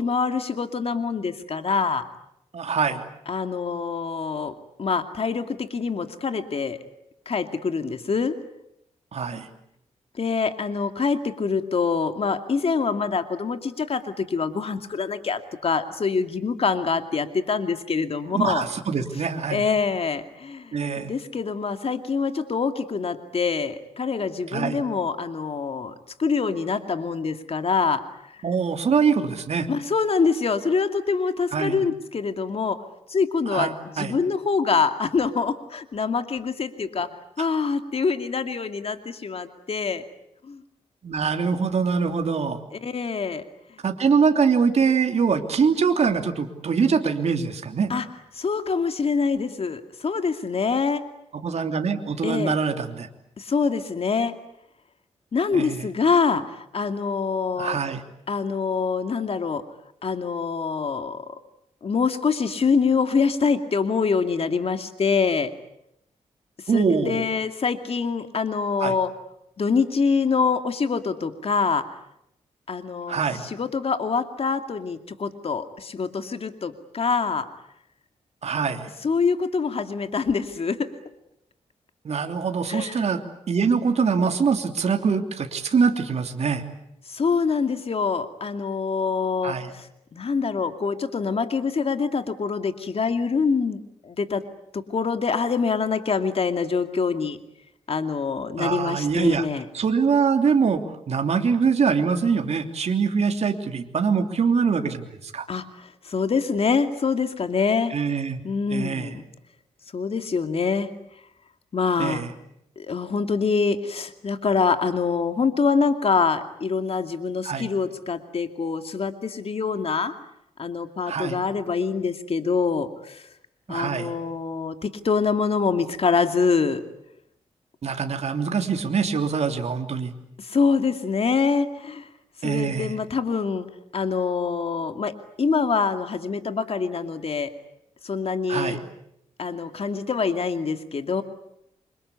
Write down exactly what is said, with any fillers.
回る仕事なもんですから、あ、はい。あの、ま、体力的にも疲れて帰ってくるんです。はい。で、あの、帰ってくると、ま、以前はまだ子供ちっちゃかった時はご飯作らなきゃとか、そういう義務感があってやってたんですけれどまあ、もそうですね、はえい。え。ええ。ですけど、ま、最近はちょっと大きくなって、彼が自分ではい。も、あの、作るようになったもんですからおお、それはいいことですま、ね。そうなんですよ。それはとても助かるんはい。すけれども、つい今度ははいはい。自分の方が、あの、怠け癖っていうか、「ああ」っていう風になるようになってしまってなるほどなるほえど。え。家庭の中において、要は緊張感がちょっと途切れちゃったイメージですかね。あ、そうかもしれないです。そうですね。お子さんがね、大人になられえたんで。え。そうですね。なんですええ。が、あのはい。あの、なんだろう、あの、もう少し収入を増やしたいって思うようになりましておそれで、お。最近、あはい。の、土日のお仕事とか、あの、はい。仕事が終わった後にちょこっと仕事するとかはい。そういうことも始めたんです。なるほど、そしたら、家のことがますます辛くてか、きつくなってきますね。そうなんですよ。あの、はい。なんだろう、こうちょっと怠け癖が出たところで気が緩んでたところで、あ、でもやらなきゃみたいな状況に、あの、なりまああ、しいやいや、て。それはでも、怠け癖じゃありませんよね。収入増やしたいっていう立派な目標があるわけじゃないですか。あ、そうですね。そうですかえね。うえ、えん。え。そうですよね。えまえ。あ、ほんとに、だから、あの、ほんとはなんか、いろんな自分のスはい。キルを使って、こう座ってするような、あの、パートがあはい。ればいいんですけど、あはい。の、適当なものも見つからずなかなか難しいですよね、仕事探しはほんとに。そうですね。そえれで、ま、多え。分、あの、ま、今は、あの、始めたばかりなので、そんなはい。に、あの、感じてはいないんですけど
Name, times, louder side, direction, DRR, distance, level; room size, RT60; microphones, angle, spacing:
voice 1, 0.0-2.0 3.3-4.5 4.8-6.8 7.3-8.3 10.2-18.7 19.5-25.9 26.2-28.0 28.3-28.4 29.7-37.1 37.4-40.0 40.4-40.6 42.7-43.5 47.9-48.1 48.4-51.0 52.2-52.5 53.4-54.3 55.3-57.8 58.3-59.6 60.0-61.4 61.8-65.5 66.7-69.1 69.6-71.8 72.7-77.5 79.0-80.9 82.7-83.0 87.1-94.4 94.7-97.4 97.9-99.7 105.5-107.9 108.4-109.2 109.9-110.9 111.7-112.2 112.8-120.1 120.6-123.3 123.7-126.8 130.4-132.1 132.4-133.7 133.9-137.5 138.0-138.8 139.4-141.2, left 5 dB, 50° left, 8 dB, 2.5 m, -25 dB
voice 2, 2.5-3.0 9.1-9.5 18.3-19.6 20.7-21.1 24.5-24.8 28.4-29.7 31.5-31.8 33.5-34.2 37.4-37.5 41.0-42.6 43.8-47.9 51.3-53.1 55.5-55.8 57.6-58.0 66.7-67.3 68.8-68.9 73.1-73.4 78.4-78.9 82.0-83.2 83.5-86.6 89.4-89.7 98.6-99.5 99.7-105.5 107.9-108.4 108.7-109.1 112.0-112.3 117.4-117.7 121.0-121.4 123.7-124.1 127.8-130.1 132.4-132.9 138.5-138.8, right 5 dB, 60° right, 5 dB, 3.1 m, -23 dB
28.0 x 25.5 x 8.4 m, 0.79 s
cardioid pair, 85°, 12 cm